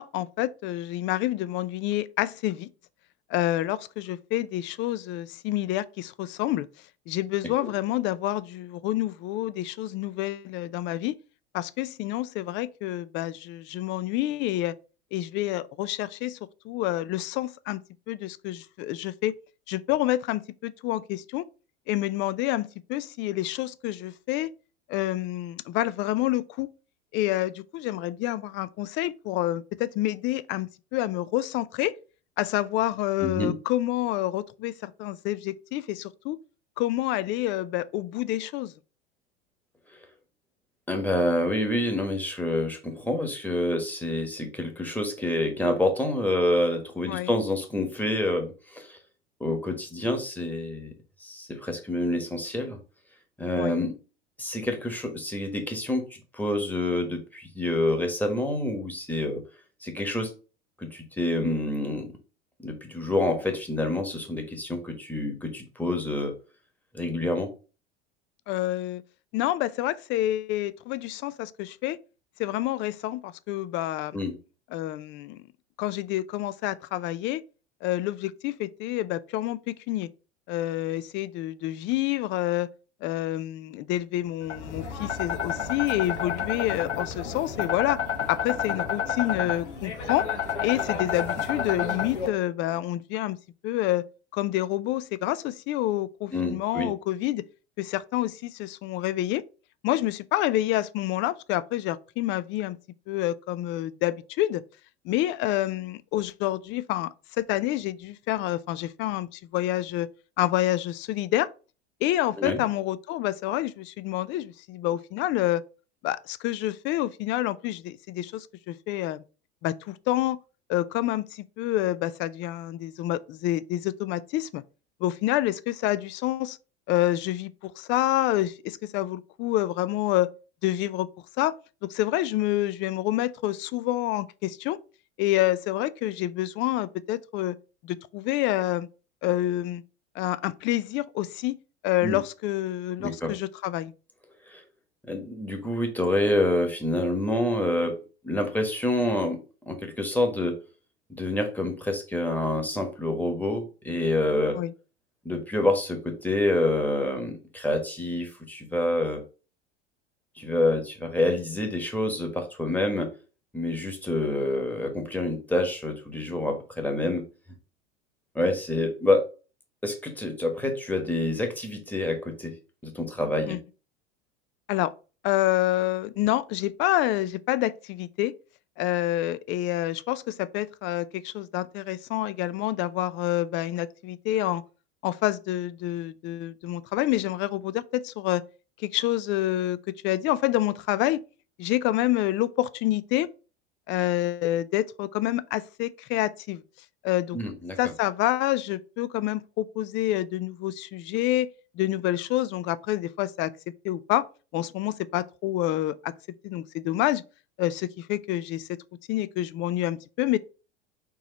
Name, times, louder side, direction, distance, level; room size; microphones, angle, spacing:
voice 1, 0.0-2.7 3.3-6.7 7.1-11.2 11.5-14.7 15.1-16.4 16.6-17.8 18.1-19.3 19.7-21.5 21.9-24.5 24.9-26.7 27.1-31.9 32.4-36.4 36.8-38.7 47.1-47.3 53.6-53.7 68.5-69.0 69.3-72.0 72.4-74.2 74.7-75.4 75.8-77.4 77.8-80.1 80.5-82.7 83.0-88.0 88.3-90.3 90.6-93.4 93.6-94.0 94.3-97.4 97.8-99.4 99.8-102.8 103.1-104.6 105.0-107.1 107.4-110.1 110.4-111.5 112.0-115.6 116.0-119.2 119.6-120.4 120.7-124.6 125.0-126.6 126.9-130.3 130.6-131.1 131.4-131.5 131.9-134.8 135.2-137.6 137.8-138.9 139.2-139.8 140.2-141.6 141.8-143.9 154.6-154.7 173.5-173.6 174.7-174.9 175.2-178.3 178.8-184.6 185.0-188.4 188.8-189.8 190.0-191.2 191.6-193.3 193.9-196.6 197.0-197.4 197.8-201.5 201.8-203.5 203.8-204.3 204.5-206.1 206.4-207.2 207.6-208.7 209.1-210.4, left 15 dB, 35° left, 0.4 m, -28 dB
voice 2, 33.2-33.5 40.9-49.0 49.4-50.9 51.2-52.8 53.4-54.0 54.4-56.1 56.3-59.4 59.8-60.3 60.8-62.1 62.6-66.3 66.9-67.5 74.1-74.4 96.3-96.9 112.4-112.6 142.0-142.2 143.0-143.3 144.5-144.6 145.1-150.6 151.1-154.6 155.2-159.2 160.4-163.1 163.5-167.2 168.3-169.2 169.8-172.5 172.8-173.6 197.3-197.8, left 1 dB, 5° left, 1.3 m, -27 dB
sound 1, 84.5-92.3, left 7 dB, 85° left, 1.2 m, -30 dB
4.5 x 3.0 x 4.0 m
hypercardioid pair, 90°, 34 cm